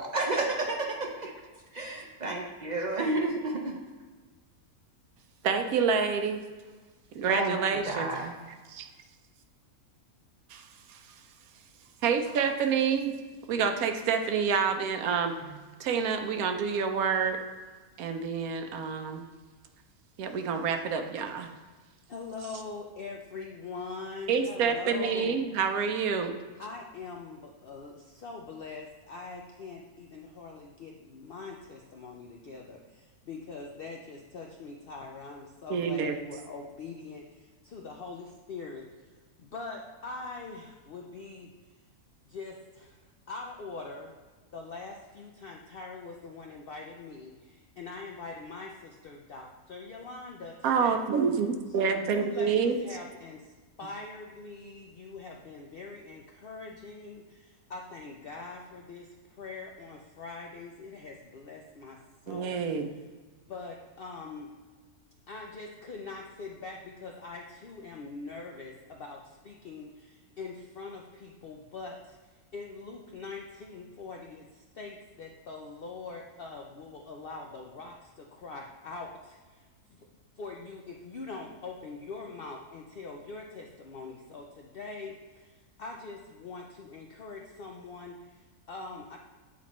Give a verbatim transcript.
Thank you. Thank you, lady. Congratulations. Hey, Stephanie. We're going to take Stephanie, y'all. Then, um, Tina, we're going to do your word. And then, um, yeah, we're going to wrap it up, y'all. Hello, everyone. Hey, Hello. Stephanie. How are you? I am uh, so blessed. I can't even hardly get my testimony together because that just touched me, Tyra. I'm so yes. glad you were obedient to the Holy Spirit. But I would be just out of order the last few times. Tyra was the one who invited me, and I invited my sister, Doctor Yolanda. Oh, thank you, Stephanie. You have inspired me. You have been very encouraging. I thank God for this prayer on Fridays. It has blessed my soul. Yay. But um, I just could not sit back because I too am nervous about speaking in front of people. But in Luke nineteen forty, it states that the Lord uh, will allow the rocks to cry out for you if you don't open your mouth and tell your testimony. So today, I just want to encourage someone. Um, I,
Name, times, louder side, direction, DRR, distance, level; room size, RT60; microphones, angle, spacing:
voice 1, 0.0-1.3 1.7-3.3 7.3-8.3, right 2 dB, 55° right, 0 dB, 0.5 m, -31 dB
voice 2, 5.4-6.4 7.1-8.1 8.7-8.9 10.5-11.0 12.0-13.1 13.5-17.4 18.0-19.2 20.2-21.5 24.3-26.3 35.7-36.2 50.6-52.8 62.3-62.9, right 6 dB, 80° right, 6 dB, 1.1 m, -28 dB
voice 3, 22.1-25.4 26.6-38.9 39.4-41.5 42.2-44.1 44.5-51.0 51.8-53.4 53.8-62.0 62.3-63.0 63.5-64.5 65.3-80.1 80.4-89.2, left 4 dB, 70° left, 1 dB, 0.5 m, -43 dB
8.4 x 4.3 x 3.0 m, 1.4 s
omnidirectional pair, 1.6 m